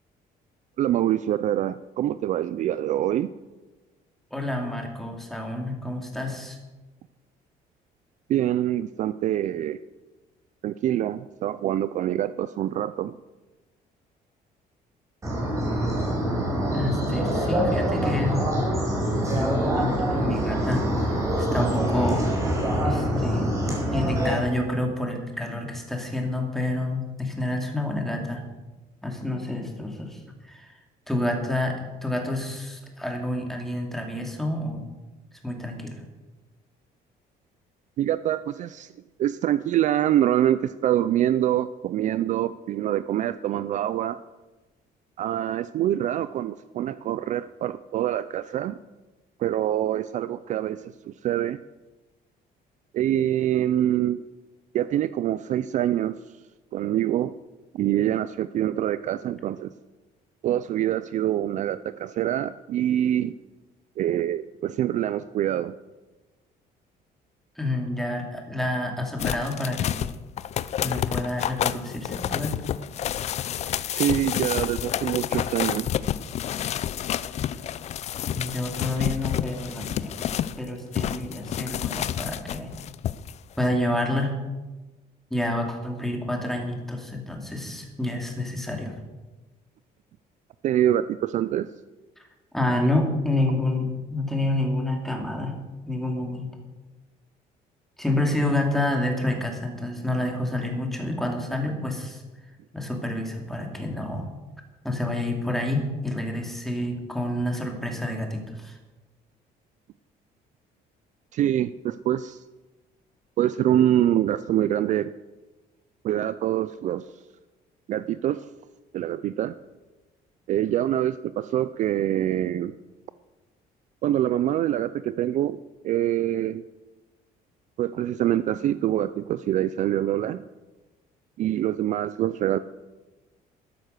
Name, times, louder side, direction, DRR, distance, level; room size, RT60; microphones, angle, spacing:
voice 1, 0.8-3.3 8.3-9.8 10.6-13.1 38.0-38.9 39.2-44.2 45.2-48.8 49.4-51.6 52.9-54.2 54.7-56.2 56.7-57.3 57.7-59.7 60.4-63.4 64.0-65.7 73.9-75.9 90.6-91.7 111.3-112.4 113.4-115.1 116.0-117.1 117.9-118.5 118.9-119.5 120.5-122.8 124.0-125.6 125.8-126.6 127.8-130.4 131.4-132.6, right 12 dB, 50° right, 15 dB, 0.4 m, -25 dB
voice 2, 4.3-6.6 16.7-18.4 19.3-22.3 22.8-23.6 23.9-28.4 29.0-30.7 31.1-34.9 35.4-36.0 67.6-70.1 70.8-72.6 78.3-82.7 83.6-84.4 85.3-88.9 92.2-92.3 92.5-95.6 95.8-96.6 98.0-102.2 102.7-104.3 104.8-108.8, left 1 dB, ahead, 2 dB, 2.5 m, -28 dB
sound 1, 15.2-24.3, right 1 dB, 20° right, 5.1 m, -25 dB
sound 2, 69.2-80.6 80.9-83.3 83.6-83.7, left 10 dB, 40° left, 0.5 m, -29 dB
13.0 x 12.0 x 6.5 m, 1.2 s
cardioid pair, 160°, 17 cm